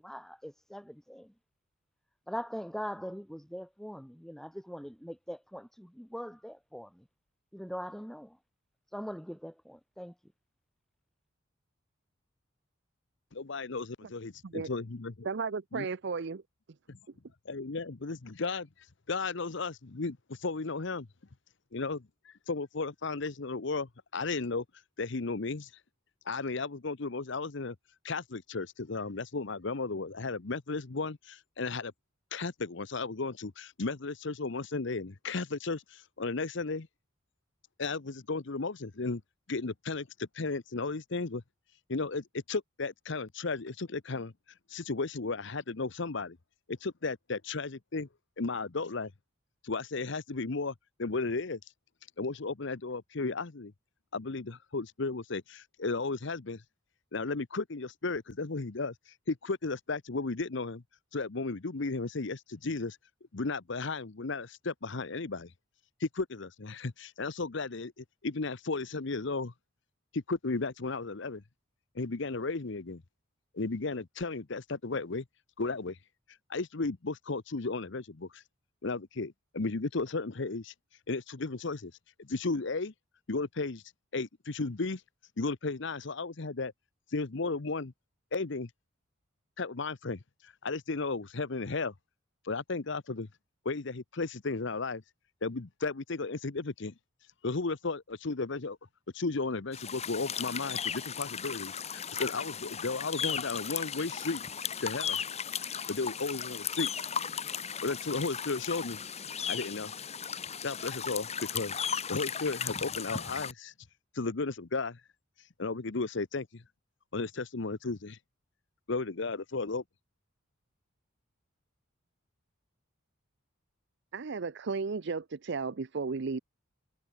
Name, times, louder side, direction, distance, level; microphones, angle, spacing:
voice 1, 0.0-1.3 2.3-7.0 7.5-8.4 8.9-10.1, equal, ahead, 2.7 m, -42 dB
voice 2, 13.3-15.1 15.7-15.9 16.9-17.0 17.4-18.7 19.1-21.1 21.7-24.6 25.0-25.7 26.3-27.7 28.0-31.9 32.3-36.9 37.8-39.2 39.5-41.4 41.9-44.3 44.7-46.4 46.7-48.1 48.4-49.1 49.6-51.6 52.2-53.7 54.1-56.6 57.1-58.9 59.3-60.8 61.1-63.0 63.3-65.5 66.0-69.5 70.1-71.4 71.9-73.0 73.5-75.2 75.6-76.0 76.5-78.4 78.8-80.7 81.1-81.9 82.2-82.9 83.3-83.8 84.1-85.0 85.4-86.7 87.1-87.9 88.3-88.7 89.6-91.9 92.4-93.3 93.6-95.0 95.4-96.9 97.4-98.8 99.1-104.4 104.8-105.2 105.7-106.9 107.8-109.0 109.5-109.9 110.6-111.7 112.1-113.7 114.1-115.0 115.6-116.6 117.1-118.2 118.9-119.8, left 3 dB, 60° left, 0.9 m, -34 dB
voice 3, 15.3-16.4 124.1-126.4, right 4 dB, 55° right, 0.6 m, -34 dB
sound 1, 99.7-113.5, left 7 dB, 30° left, 1.8 m, -36 dB
head